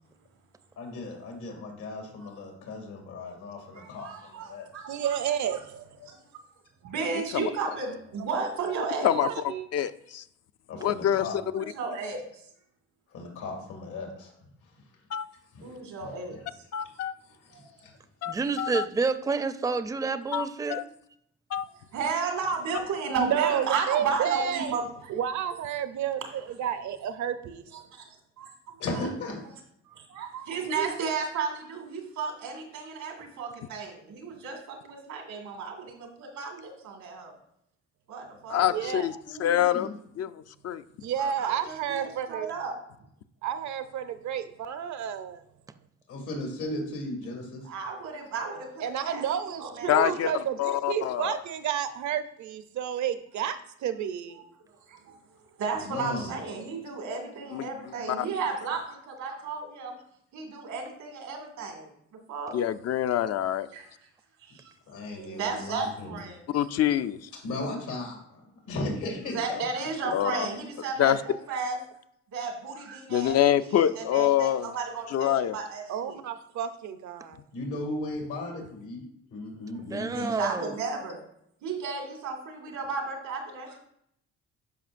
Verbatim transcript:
I get I get my gas from a little cousin, but I off in the car. Who your ex? Bitch, you got the what from your ex? Talking about from ex. What girl said to me? Who's your ex? From the cop from the ex. Who's your ex? Genesis, Bill Clinton told you that bullshit? Hell no, Bill Clinton no, no better. I don't buy no people. Well, I heard Bill Clinton got herpes. His nasty ass probably do. He fuck anything and every fucking thing. He was just fucking with Snipe Baby Mama. I wouldn't even put my lips on that hoe. What the fuck? I yeah. see Sarah. Give him straight. Yeah, I heard from the I heard from the grapevine. I'm finna send it to you, Genesis. I would have, I would have. And I know it's true because the bitch he fucking got herpes, so it got to be. That's what I'm saying. He do anything and everything. He had blocked it because I told him he do anything and everything. The fuck? Yeah, green on, all right. That's that friend. Blue cheese. Bro, what's up? that, that is your uh, friend. He be selling that too fast. That booty D N A. The name put, uh, Jiraiya. Oh my fucking God. You know who ain't buying it? Me. Mm-hmm. Damn. I would never. He gave me some free weed on my birthday after that.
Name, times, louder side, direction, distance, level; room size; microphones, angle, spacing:
voice 1, 0.8-4.7 6.0-6.1 10.7-11.4 13.1-14.3 14.8-14.9 15.5-15.8 17.3-18.0 28.8-29.4 38.5-39.0 39.2-39.9 46.1-47.6 55.7-56.3 64.9-66.2 66.5-66.6 67.3-69.6 70.0-70.1 77.5-79.0 79.3-80.3, left 2 dB, 90° left, 2.2 m, -36 dB
voice 2, 3.8-5.6 6.8-9.1 11.5-12.2 15.6-16.6 17.5-17.8 21.9-25.1 27.7-28.1 28.4-28.8 29.9-37.3 38.1-38.7 41.4-42.8 47.6-49.3 49.6-50.4 54.7-60.0 60.3-61.9 62.3-62.5 63.7-63.9 64.4-64.7 65.4-66.4 69.3-71.8 72.3-76.2 80.1-81.2 81.6-83.8, right 4 dB, 90° right, 2.0 m, -34 dB
voice 3, 4.9-6.0 9.1-9.7 23.2-24.8 25.1-27.7 30.7-30.9 38.7-39.1 41.0-42.5 43.4-45.4 48.8-54.4 65.2-65.4 75.9-77.4, right 9 dB, 70° right, 0.7 m, -31 dB
voice 4, 9.7-10.2 10.8-11.3 11.5-11.6 15.1-15.3 16.7-17.1 18.2-18.8 20.3-20.8 21.5-21.7 38.5-39.1 39.4-39.9 40.2-40.8 49.9-51.4 57.5-58.3 62.5-63.7 66.5-67.3 70.1-70.5 71.0-71.2 73.1-74.7 75.1-75.6, left 11 dB, 55° left, 0.4 m, -26 dB
voice 5, 18.3-20.8 79.8-80.7, right 4 dB, 10° right, 0.4 m, -29 dB
12.0 x 5.0 x 2.5 m
cardioid pair, 90°, 30 cm